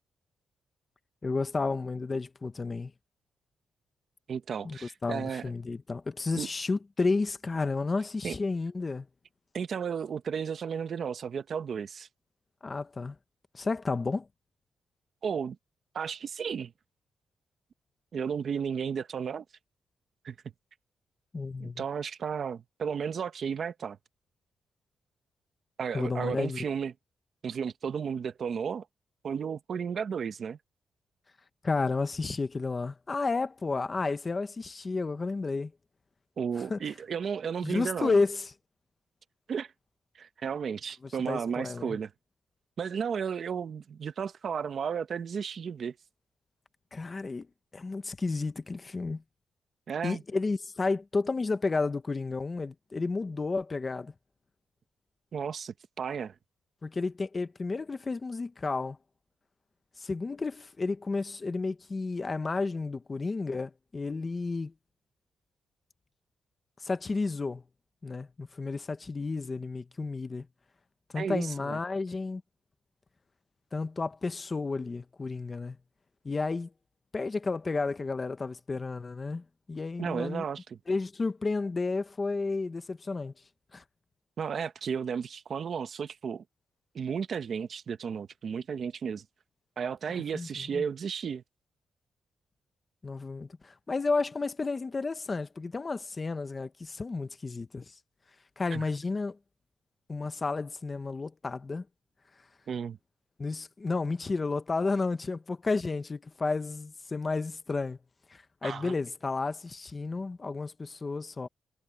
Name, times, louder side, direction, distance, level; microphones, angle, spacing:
voice 1, 1.2-2.9 4.6-9.1 12.6-13.2 13.5-14.3 21.3-21.8 25.9-26.6 31.6-35.7 36.7-36.8 37.6-38.5 41.2-42.0 46.9-47.5 47.7-49.2 50.0-54.1 56.8-59.0 60.0-64.7 66.8-67.6 68.0-70.5 71.1-72.4 73.7-75.8 76.2-76.7 77.1-80.4 80.9-83.3 83.7-83.8 90.3-90.9 93.0-97.9 98.6-99.4 100.1-101.9 103.4-108.0 108.3-111.5, left 3 dB, 20° left, 0.7 m, -32 dB
voice 2, 4.3-5.5 6.3-6.5 8.2-8.3 9.5-12.1 15.2-15.6 15.9-16.7 18.1-19.4 20.2-20.4 21.6-24.0 25.8-26.9 27.4-28.9 29.2-30.6 36.4-38.2 39.5-39.7 40.1-42.1 42.8-45.9 49.9-50.2 55.3-56.3 71.1-71.8 80.0-80.8 84.4-86.4 86.9-89.2 89.8-91.4 98.7-98.8 102.7-103.0 108.6-109.0, right 7 dB, 45° right, 0.8 m, -33 dB
wide cardioid pair, 180°, 0 cm